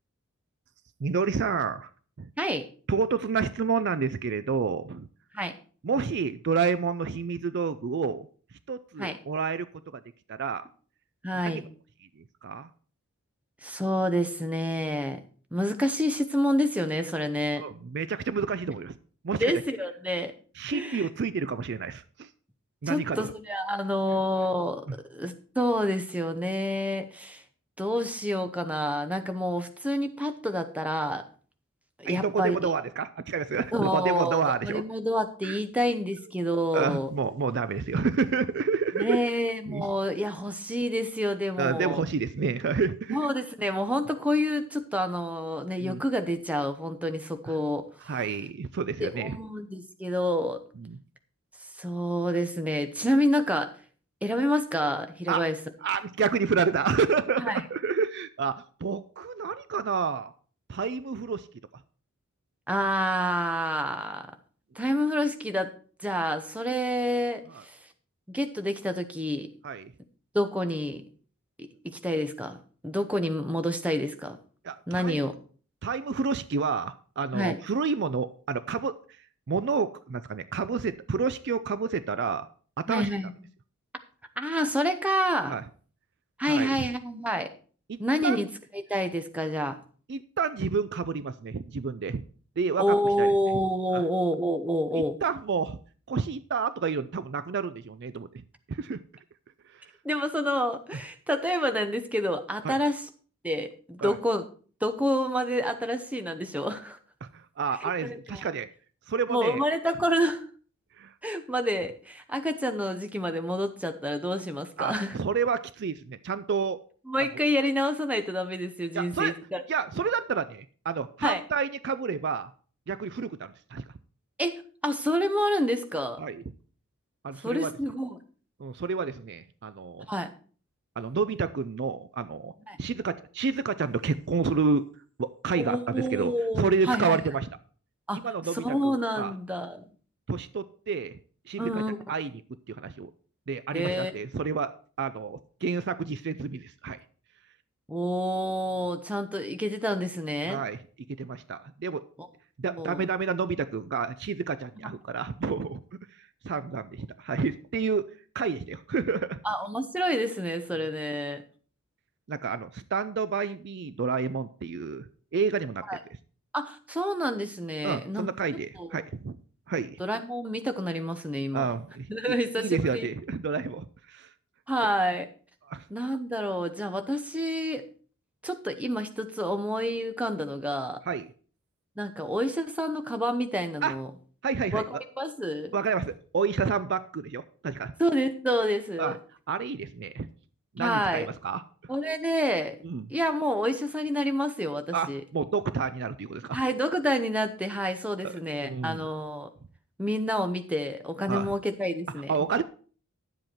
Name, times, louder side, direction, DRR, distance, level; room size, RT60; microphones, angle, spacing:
voice 1, 1.0-1.9 2.2-2.3 2.9-5.1 5.8-8.3 8.7-9.7 9.9-10.0 10.3-10.7 11.5-11.6 12.4-12.7 17.6-18.9 19.2-19.5 20.6-22.3 22.8-23.3 32.1-34.8 35.4-35.6 36.7-39.2 39.7-39.9 41.6-43.3 45.8-46.0 48.1-49.4 50.8-51.0 55.3-55.4 55.8-60.3 60.7-61.5 67.5-67.6 69.6-69.9 74.6-75.2 75.8-78.9 79.5-82.5 82.8-83.1 85.5-85.6 86.5-86.8 87.9-88.4 90.1-92.2 92.6-93.3 93.9-94.0 94.9-95.8 96.1-98.3 98.7-99.0 102.6-102.8 104.0-104.1 107.2-107.3 107.6-108.7 109.1-109.6 111.0-111.1 114.8-116.8 118.9-119.3 119.7-122.5 122.9-123.8 126.2-126.4 127.2-127.7 128.6-130.1 131.0-132.5 132.8-134.8 135.2-137.5 138.1-139.3 140.3-141.1 141.5-141.8 142.1-142.3 142.7-143.1 143.5-144.7 145.0-147.0 150.5-150.8 151.2-152.0 152.6-155.8 156.4-158.1 158.4-159.4 162.3-165.0 165.3-165.8 167.8-169.4 169.7-170.0 171.5-172.1 172.6-174.3 175.7-175.8 181.1-181.3 183.8-183.9 184.4-185.0 185.7-187.9 189.0-189.2 189.5-190.3 190.8-191.6 192.8-193.1 194.9-196.6 198.2-198.3 198.6-199.1 201.3-201.5 202.3-202.6, right 5 dB, 50° right, 14 dB, 0.4 m, -29 dB
voice 2, 11.2-11.7 13.6-15.2 15.5-17.6 19.4-20.3 20.7-21.1 22.9-24.8 25.1-27.4 27.8-31.2 32.0-32.7 33.7-37.1 39.0-42.0 43.1-47.9 49.0-50.6 51.8-53.7 54.2-55.6 57.4-57.6 62.7-64.3 64.7-65.8 66.0-67.8 68.3-69.5 70.3-71.0 71.6-72.6 72.8-74.4 74.9-75.3 77.3-77.6 82.9-83.3 84.4-85.6 86.4-87.5 88.0-88.5 88.7-89.8 92.8-95.2 100.0-103.1 103.4-104.4 104.8-107.0 107.8-108.4 109.3-110.4 111.2-115.2 117.1-119.6 121.2-121.4 124.4-126.2 127.4-128.2 130.1-130.3 132.7-132.8 135.6-137.2 138.1-138.2 138.5-139.8 141.6-142.0 143.7-144.2 147.9-150.6 152.2-152.3 152.7-153.0 159.4-161.4 165.9-166.0 166.5-168.3 168.8-168.9 170.0-171.7 172.1-173.1 174.7-175.3 175.9-177.8 178.4-181.0 182.0-184.1 184.7-185.8 188.0-189.1 190.8-191.3 191.9-192.8 193.1-195.2 196.5-199.5 200.0-202.3, equal, 5° right, 7 dB, 0.8 m, -28 dB
11.0 x 7.7 x 4.4 m, 0.41 s
head